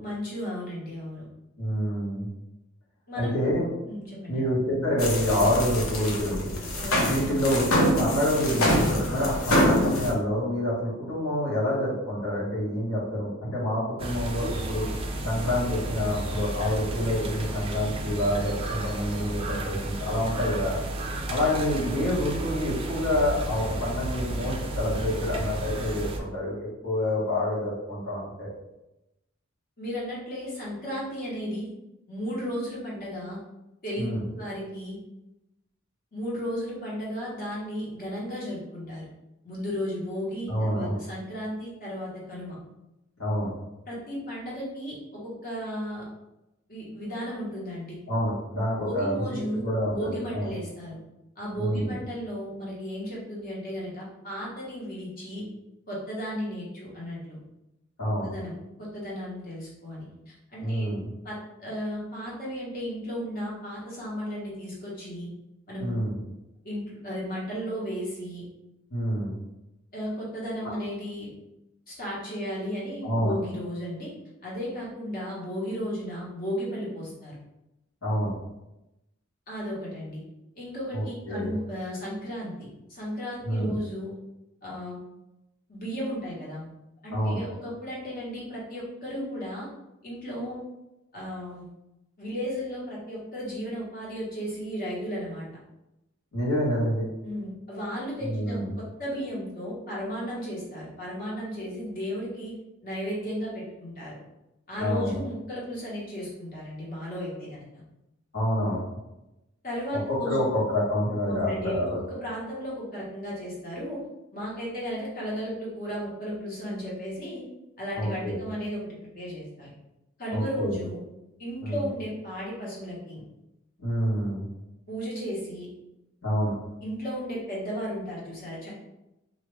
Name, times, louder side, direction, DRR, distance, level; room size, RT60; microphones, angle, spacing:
voice 1, 0.0-1.3 3.1-3.5 3.9-4.4 6.8-7.2 29.8-31.7 32.1-33.4 33.8-34.1 34.3-35.0 36.1-39.1 39.4-42.6 43.9-46.1 46.7-48.0 48.8-49.7 49.9-51.0 51.4-55.4 55.9-57.4 58.2-60.9 61.2-65.3 65.7-66.0 66.6-68.4 69.9-71.3 71.9-74.1 74.4-77.3 79.5-80.2 80.5-84.1 84.6-85.0 85.7-86.7 87.0-89.7 90.0-90.6 91.1-91.7 92.2-95.5 97.2-102.5 102.8-104.2 104.7-107.8 109.6-110.5 111.3-114.0 114.3-117.4 117.8-119.7 120.2-121.0 121.4-123.2 124.9-125.7 126.8-128.7, equal, 45° left, -6 dB, 1.1 m, -34 dB
voice 2, 1.6-2.3 3.1-3.6 4.3-6.5 7.0-14.9 15.2-20.7 21.3-28.5 34.0-34.2 40.5-41.0 43.2-43.5 48.1-49.2 49.6-50.5 51.6-51.9 58.0-58.3 60.6-61.1 65.8-66.2 68.9-69.3 70.6-70.7 73.0-73.3 78.0-78.3 80.9-81.5 83.4-83.7 87.1-87.4 96.3-97.1 98.2-98.7 104.8-105.2 108.3-108.8 110.1-112.0 118.0-118.4 120.3-120.8 121.6-121.8 123.8-124.4 126.2-126.5, equal, 70° left, -8 dB, 1.3 m, -27 dB
sound 1, 5.0-10.1, left 1 dB, 90° left, 0.7 m, -25 dB
sound 2, 14.0-26.2, right 1 dB, 25° right, 0.4 m, -32 dB
2.7 x 2.4 x 3.2 m, 0.94 s
head